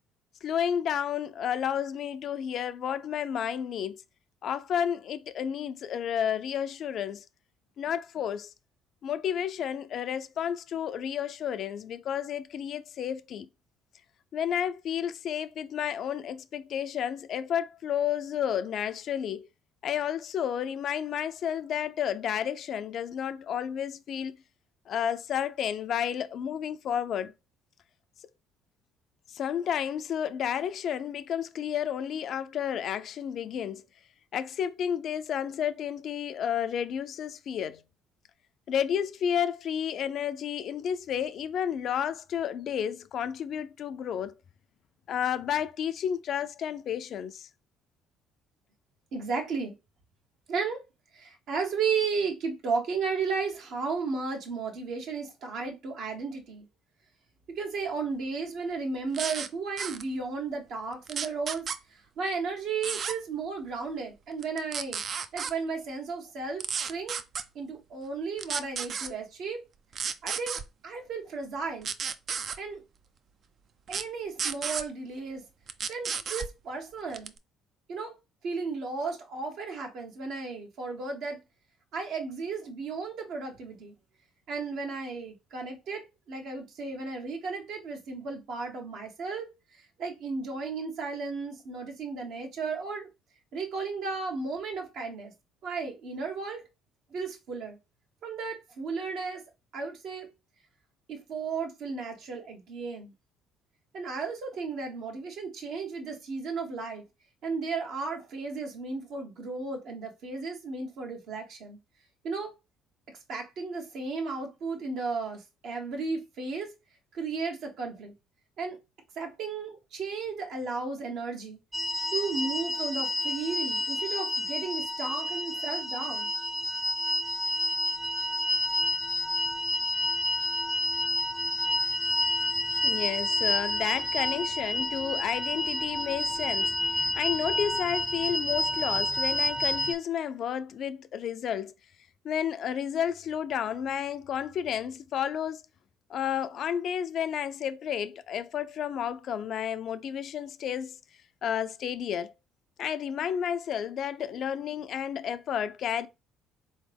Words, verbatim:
Slowing down allows me to hear what my mind needs. Often it needs uh, reassurance, not force. Motivation uh, responds to reassurance because it creates safety. When I feel safe with my own expectations, effort flows uh, naturally. I also remind myself that uh, direction does not always feel uh, certain while moving forward. S- Sometimes uh, direction becomes clear only after action begins. Accepting this uncertainty uh, reduces fear. Reduced fear free energy. In this way, even lost uh, days contribute to growth uh, by teaching trust and patience. Exactly. And as we keep talking, I realize how much motivation is tied to identity. You can say on days when I remember who I am beyond the tasks and the roles, my energy feels more grounded. And when I like when my sense of self shrinks into only what I need to achieve, I think I feel fragile. And any small delays then feels personal. You know, feeling lost often happens when I forgot that I exist beyond the productivity. And when I connected, like I would say, when I reconnected with simple part of myself, like enjoying in silence, noticing the nature, or recalling the moment of kindness, my inner world feels fuller. From that fullerness, I would say effort feel natural again. And I also think that motivation change with the season of life. And there are phases meant for growth and the phases meant for reflection. You know, expecting the same output in the every phase creates a conflict. And accepting change allows energy to move from the freely instead of getting stuck in self-doubt. Yes, uh, that connection to identity makes sense. I notice I feel most lost when I confuse my worth with results. When uh, results slow down, my confidence follows. Uh, on days when I separate effort from outcome, my motivation stays uh, steadier. I remind myself that learning and effort carry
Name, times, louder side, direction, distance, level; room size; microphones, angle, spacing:
voice 1, 0.4-4.0 4.4-7.3 7.8-8.5 9.0-13.5 14.3-19.5 19.8-24.4 24.9-27.3 29.3-33.8 34.3-37.8 38.7-44.3 45.1-47.5 132.8-141.7 142.2-145.6 146.1-151.0 151.4-152.3 152.8-156.1, left 9 dB, 60° left, 0.4 m, -31 dB
voice 2, 49.1-49.7 50.5-50.8 51.1-56.6 57.5-65.0 65.3-67.1 67.5-69.6 70.2-71.9 72.6-72.8 73.9-75.4 75.9-77.3 77.9-78.1 78.4-81.4 81.9-83.9 84.5-89.5 90.0-93.1 93.5-95.3 95.6-96.6 97.1-97.8 98.2-99.4 99.7-100.3 101.1-103.1 103.9-107.0 107.4-111.8 112.2-112.5 113.3-116.7 117.1-118.1 118.6-118.8 119.2-121.6 122.1-126.3, right 4 dB, 65° right, 1.2 m, -34 dB
small-cable-tie, 59.1-59.5 59.8-60.0 61.1-61.8 62.8-63.1 64.4-65.5 66.6-67.4 68.4-69.1 69.9-70.6 71.8-72.6 73.9-74.0 74.4-74.8 75.7-76.5 77.1-77.4, right 6 dB, 50° right, 0.4 m, -32 dB
sound 1, 121.7-139.9, left 1 dB, 10° right, 0.6 m, -29 dB
3.8 x 3.1 x 3.4 m
hypercardioid pair, 65°, 0 cm